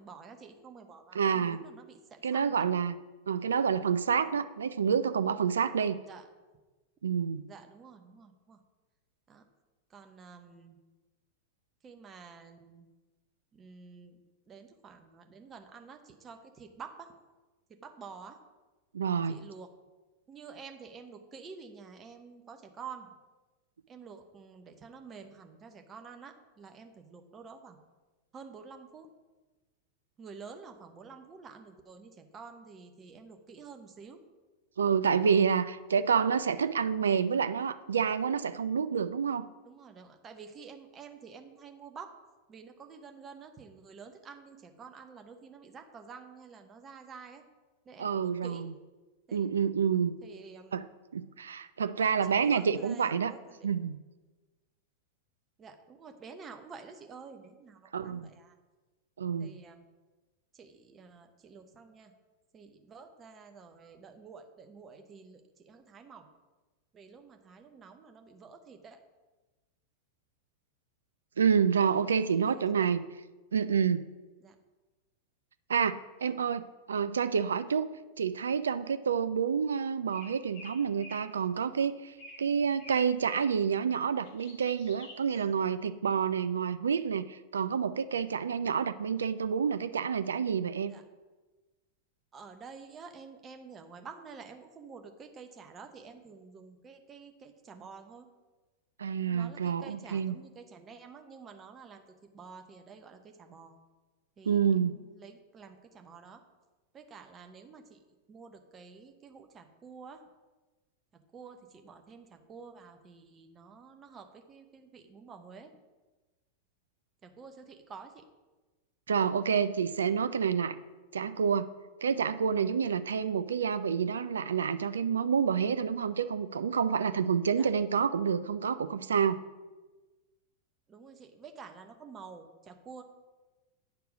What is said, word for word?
bỏi á chị, không phải bỏ vào thì À, bún là nó bị sạm cái đó sạm. gọi là ờ, cái đó gọi là phần xác đó, lấy phần nước tôi còn bỏ phần xác đi. Dạ. Ừ. Dạ đúng rồi, đúng rồi, đúng rồi. Đó. Còn um, khi mà ừm, đến khoảng đến gần ăn á, chị cho cái thịt bắp á, thịt bắp bò á, Rồi. chị luộc. Như em thì em luộc kỹ vì nhà em có trẻ con. Em luộc ừm, để cho nó mềm hẳn cho trẻ con ăn á, là em phải luộc đâu đó khoảng hơn bốn lăm phút. Người lớn là khoảng bốn lăm phút là ăn được rồi, nhưng trẻ con thì thì em luộc kỹ hơn một xíu. Ừ, tại vì là trẻ con nó sẽ thích ăn mềm, với lại nó dai quá nó sẽ không nuốt được đúng không? Đúng rồi, đúng rồi. Tại vì khi em em thì em hay mua bắp vì nó có cái gân gân á, thì người lớn thích ăn nhưng trẻ con ăn là đôi khi nó bị rát vào răng hay là nó dai dai ấy, nên em phải Ừ luộc kỹ. rồi. Ừ, thì ừ, ừ. thì thật, um, thật ra là chị bé nhà có chị cũng thể vậy đó. có thể Dạ đúng rồi, bé nào cũng vậy đó chị ơi, bé nào nó cũng ăn Ừ, vậy à. ừ, Thì um, chị à, chị luộc xong nha, thì vớt ra rồi đợi nguội. Đợi nguội thì lự- chị hẵng thái mỏng, vì lúc mà thái lúc nóng là nó bị vỡ thịt đấy. ừ, rồi ok, chị nốt chỗ Dạ. này. Ừ, ừ. Dạ. À em ơi, ờ, cho chị hỏi chút, chị thấy trong cái tô bún ờ, bò Huế truyền thống là người ta còn có cái cái ờ, cây chả gì nhỏ nhỏ đặt bên trên nữa, có nghĩa là ngoài thịt bò này, ngoài huyết này, còn có một cái cây chả nhỏ nhỏ đặt bên trên tô bún, là cái chả là chả gì vậy em? Dạ. Ở đây á, em em thì ở ngoài Bắc nên là em cũng không mua được cái cây chả đó, thì em thường dùng cái cái cái chả bò thôi. À Nó là cái rồi cây ok. chả giống như cây chả nem á, nhưng mà nó là làm từ thịt bò, thì ở đây gọi là cây chả bò. Thì Ừ, em lấy làm cái chả bò đó. Với cả là nếu mà chị mua được cái cái hũ chả cua á, chả cua thì chị bỏ thêm chả cua vào thì nó nó hợp với cái cái vị bún bò Huế. Chả cua siêu thị có chị. rồi ok, chị sẽ nói cái này lại. Chả cua, cái chả cua này giống như là thêm một cái gia vị gì đó lạ lạ cho cái món bún bò Huế thôi đúng không, chứ không, cũng không phải là thành phần chính, cho Dạ nên có cũng được, không có cũng không sao. đúng rồi chị, với cả là nó có màu chả cua.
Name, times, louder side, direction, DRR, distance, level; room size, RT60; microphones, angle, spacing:
voice 1, 0.0-2.6 6.1-6.2 7.5-8.6 9.3-9.4 9.9-10.8 11.8-12.9 13.5-14.2 14.5-17.1 17.8-18.4 19.3-19.7 20.3-23.1 23.9-27.8 28.3-29.1 30.2-34.2 39.6-42.2 42.5-47.4 47.9-48.6 49.3-49.5 50.2-50.8 52.4-53.7 55.6-58.5 59.4-59.9 60.5-62.1 62.5-66.3 66.9-69.0 72.3-72.9 74.4-74.5 90.8-91.0 92.3-98.3 99.3-102.0 102.3-103.8 104.4-106.4 106.9-108.0 108.3-110.2 111.3-115.8 117.2-118.2 127.5-127.7 130.9-133.0, right 5 dB, 25° right, 6 dB, 0.9 m, -49 dB
voice 2, 1.1-1.6 2.2-3.0 3.3-6.0 7.0-7.4 18.9-19.4 34.8-39.4 48.0-48.7 49.3-50.1 50.7-50.8 51.1-53.3 53.6-54.0 57.9-58.3 59.2-59.5 71.4-73.0 73.5-74.0 75.7-77.9 78.2-90.9 99.0-100.4 104.5-104.9 119.1-120.8 121.1-121.7 122.0-129.4, right 6 dB, 70° right, 12 dB, 0.3 m, -28 dB
sound 1, 80.1-81.3 82.2-82.5 82.8-83.6 84.0-85.4, left 1 dB, 50° left, 1.4 m, -50 dB
9.4 x 4.6 x 5.1 m, 1.2 s
figure-of-eight pair, 90°, 0 cm